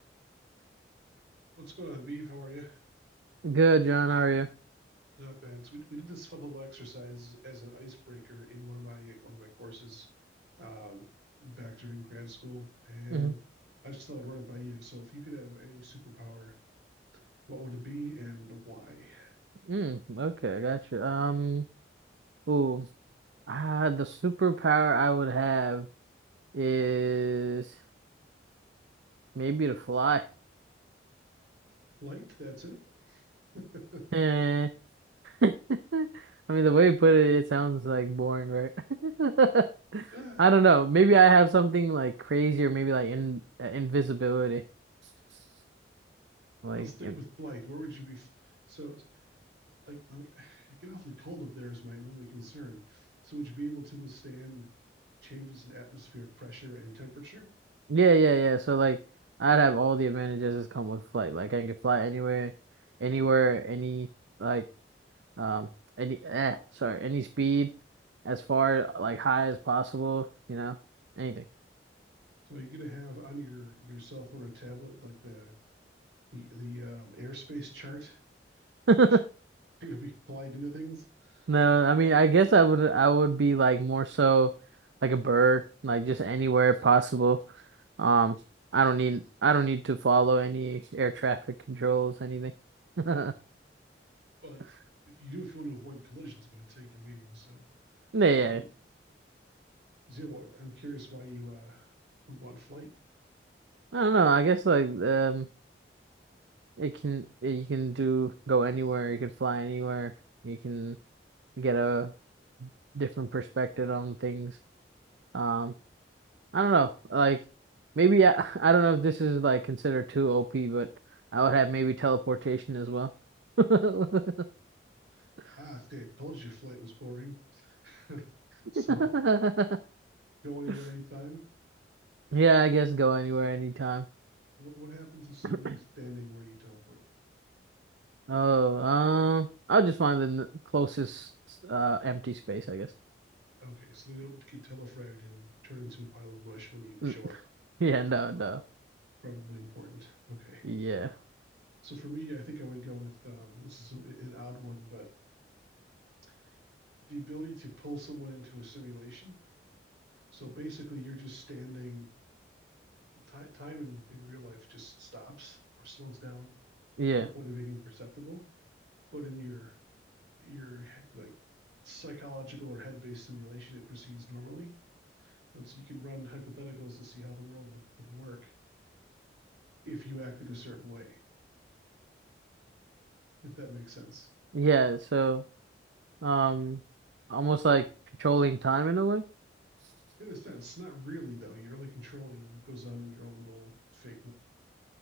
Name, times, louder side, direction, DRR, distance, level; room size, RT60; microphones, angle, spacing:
voice 1, 1.6-2.8 5.2-10.1 10.6-11.1 11.4-13.4 13.8-16.5 17.5-19.4 32.0-32.8 33.1-33.2 33.5-34.0 40.1-40.4 46.7-49.0 49.9-54.7 55.2-57.5 72.5-75.6 76.3-78.2 79.8-81.5 94.4-94.7 95.1-97.6 98.3-98.7 100.1-101.9 102.3-102.9 125.2-128.3 128.7-129.1 130.4-131.4 134.6-137.0 143.6-147.3 149.2-150.6 151.8-155.1 156.4-156.5 157.1-159.4 160.3-162.1 163.3-166.5 167.2-168.4 169.1-169.8 170.4-171.3 171.8-174.7 175.2-178.5 179.9-181.2 183.4-184.3 190.2-194.3, equal, 70° right, 2 dB, 3.9 m, -44 dB
voice 2, 3.4-4.5 13.1-13.3 19.7-21.7 22.5-22.9 23.5-25.9 26.5-27.8 29.4-30.3 34.1-34.7 35.4-38.7 39.0-40.1 40.4-44.6 46.6-47.1 57.9-59.0 59.4-62.5 63.0-64.1 64.4-64.6 65.4-65.7 66.0-67.7 68.2-70.8 71.2-71.4 78.9-79.2 81.5-84.5 85.0-87.4 88.0-88.4 88.7-91.4 91.7-92.5 93.0-93.3 98.1-98.6 103.9-105.5 106.8-110.1 110.4-111.0 111.6-112.1 112.6-112.7 112.9-114.6 115.3-115.7 116.5-117.4 118.0-120.9 121.3-123.1 123.6-124.5 128.8-129.8 132.3-134.1 135.6-135.8 138.3-140.5 140.7-142.9 147.0-147.1 147.8-148.6 150.6-151.1 167.0-167.3 184.5-185.4 186.2-186.8 187.3-187.8 188.2-189.2, right 4 dB, 90° right, 12 dB, 0.6 m, -25 dB
9.6 x 6.0 x 4.9 m, 0.35 s
head